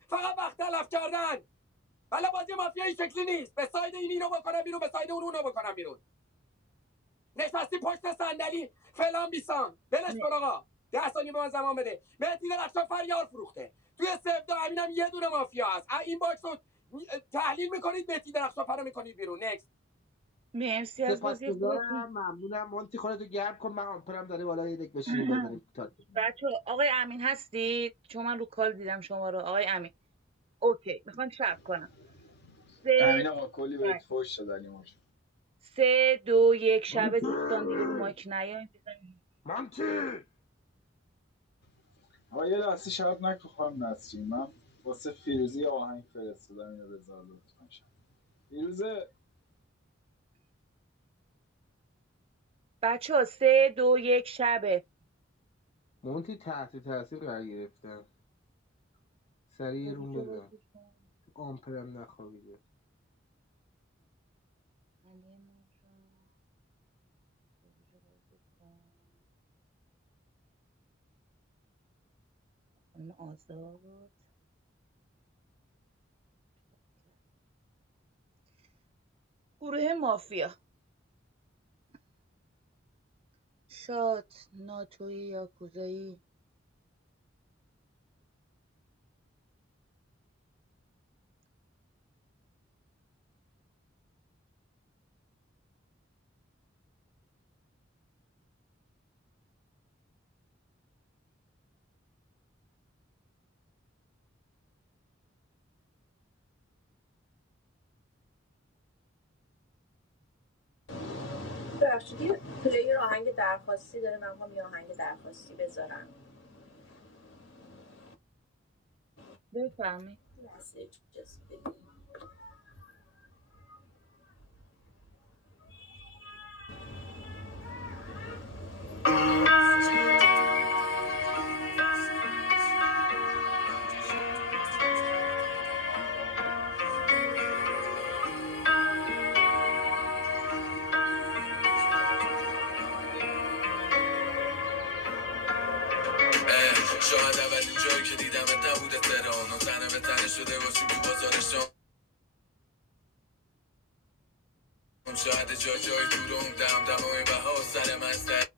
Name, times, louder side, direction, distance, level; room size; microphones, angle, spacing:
voice 1, 0.1-1.4 2.1-6.0 7.4-8.7 8.9-10.6 10.9-13.7 14.0-16.6 16.9-19.6, equal, 15° left, 0.9 m, -32 dB
voice 2, 20.5-22.0 25.1-25.6 26.2-29.9 30.6-31.9 32.8-33.2 33.8-34.0 35.8-39.1 52.8-54.8 59.8-60.4 60.7-60.9 65.1-65.5 72.9-74.1 79.6-80.5 83.7-86.2 119.5-120.2, right 5 dB, 30° right, 0.4 m, -29 dB
voice 3, 21.1-26.2 36.9-38.1 39.4-40.2 56.0-58.0 59.6-60.5 61.4-62.6, left 3 dB, 35° left, 0.5 m, -36 dB
voice 4, 32.6-34.9 42.3-44.5 44.8-47.4 48.5-49.1, left 2 dB, 60° left, 1.0 m, -34 dB
voice 5, 110.9-118.1 119.2-119.4 120.4-120.9 121.1-121.2 121.5-121.7 122.1-122.5 123.7-123.8 125.7-151.7 155.1-158.4, left 4 dB, 75° left, 1.3 m, -29 dB
2.6 x 2.3 x 3.8 m
head